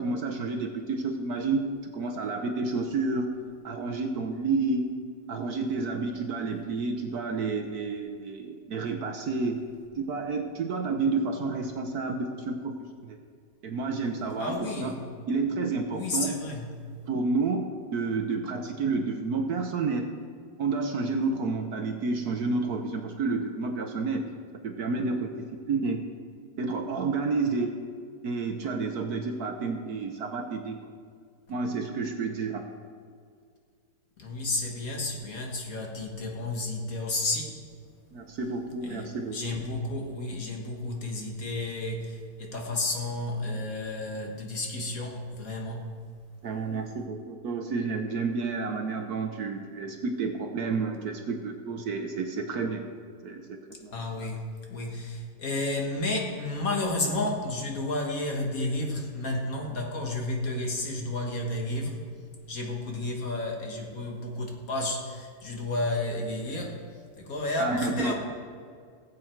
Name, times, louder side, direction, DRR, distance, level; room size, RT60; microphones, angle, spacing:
voice 1, 0.0-3.3 3.6-4.9 5.3-9.6 10.0-13.2 13.6-14.9 15.3-16.3 17.1-17.7 17.9-20.1 20.6-24.3 24.6-26.0 26.6-27.7 28.2-30.8 31.5-32.6 38.1-39.6 46.4-52.8 53.2-53.9 67.6-68.1, right 4 dB, 60° right, 5 dB, 1.2 m, -30 dB
voice 2, 14.4-15.0 15.9-16.7 34.2-37.5 38.8-45.9 53.9-54.4 54.7-62.0 62.5-66.8 67.2-68.1, left 2 dB, 50° left, 1 dB, 1.9 m, -32 dB
19.0 x 7.8 x 4.5 m, 2.2 s
omnidirectional pair, 2.1 m